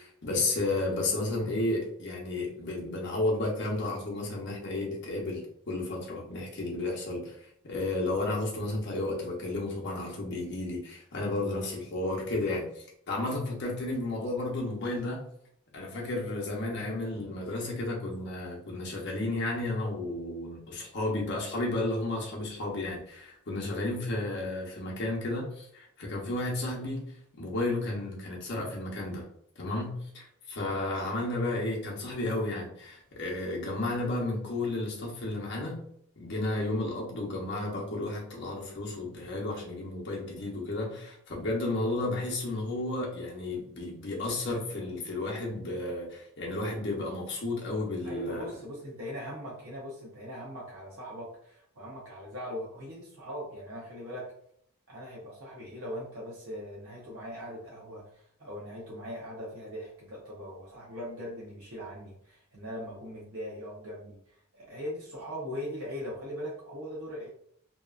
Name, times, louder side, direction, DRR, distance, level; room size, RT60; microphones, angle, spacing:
voice 1, 0.0-7.4 7.6-15.3 15.7-29.2 29.6-35.8 36.2-48.4, left 2 dB, 55° left, -2 dB, 0.8 m, -32 dB
voice 2, 48.0-54.3 54.9-67.3, equal, 75° right, -5 dB, 0.8 m, -40 dB
2.8 x 2.4 x 2.3 m, 0.67 s
head